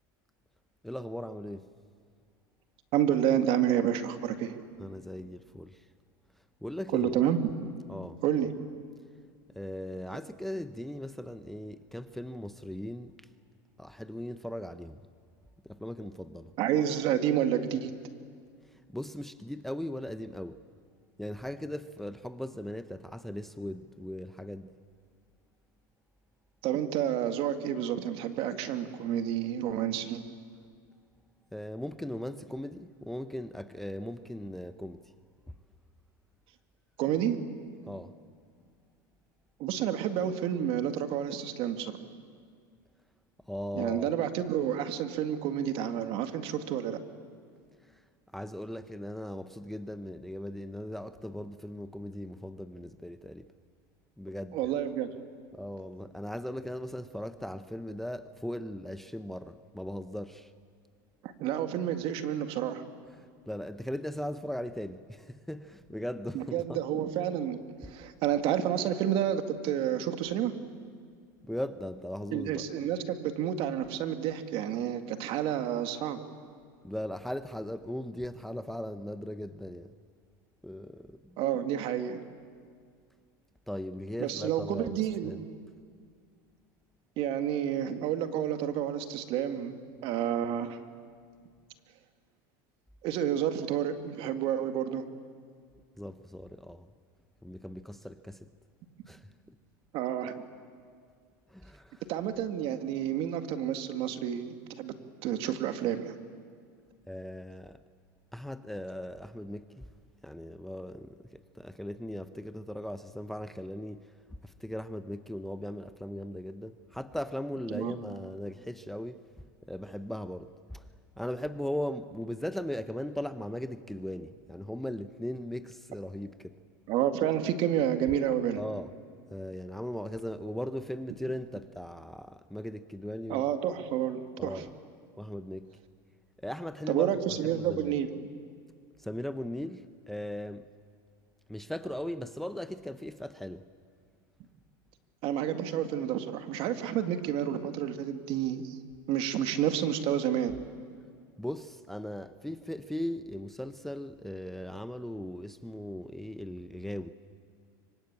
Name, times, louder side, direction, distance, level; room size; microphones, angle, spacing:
voice 1, 0.8-1.7 4.8-5.8 6.6-7.1 7.9-8.2 9.5-13.3 13.8-15.0 15.6-16.5 18.7-20.6 21.2-24.7 31.5-35.1 37.8-38.2 43.5-44.1 47.9-48.0 48.3-53.5 54.2-54.7 55.5-60.5 63.2-66.8 71.4-72.6 76.8-79.9 80.6-81.4 83.7-85.0 85.2-85.5 96.0-96.9 97.4-98.5 99.1-99.3 101.5-102.0 107.1-107.8 108.3-109.9 110.2-114.1 114.4-119.2 119.7-120.8 121.2-126.6 128.6-128.9 129.3-133.5 134.4-134.7 135.2-135.8 136.4-138.0 139.0-140.7 141.5-143.7 151.4-157.1, left 1 dB, ahead, 0.7 m, -38 dB
voice 2, 2.9-4.5 6.9-7.7 8.2-8.5 16.6-17.9 26.6-30.2 37.0-37.4 39.6-42.0 43.7-47.0 54.5-55.1 61.2-62.8 66.3-67.6 67.9-70.5 72.3-76.2 81.4-82.2 84.2-85.3 87.2-89.8 90.0-90.8 93.0-95.0 99.9-100.4 102.1-104.9 105.2-106.1 117.7-118.0 126.9-128.6 133.3-134.6 136.9-138.1 145.2-148.8 149.1-150.6, right 10 dB, 55° right, 2.1 m, -30 dB
25.0 x 24.0 x 8.8 m
supercardioid pair, 120°, 11 cm